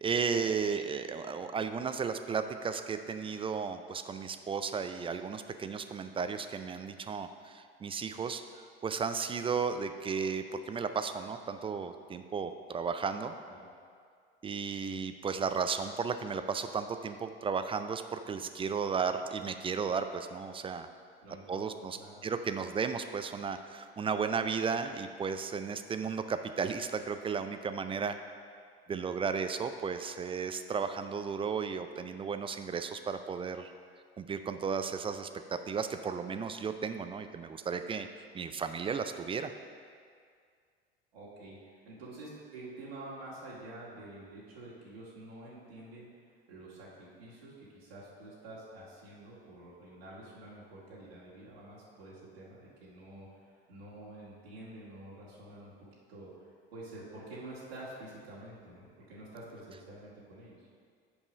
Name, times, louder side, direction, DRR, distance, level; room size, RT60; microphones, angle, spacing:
voice 1, 0.0-8.4 8.8-13.3 14.4-20.9 21.5-28.2 28.9-33.7 34.2-38.1 38.3-39.5, right 5 dB, 20° right, 9 dB, 0.4 m, -34 dB
voice 2, 21.2-21.6 21.9-22.1 41.1-41.6 41.9-46.1 46.5-53.3 53.7-60.6, right 2 dB, 75° right, -7 dB, 1.9 m, -48 dB
7.2 x 5.4 x 5.2 m, 2.1 s
hypercardioid pair, 75°, 30 cm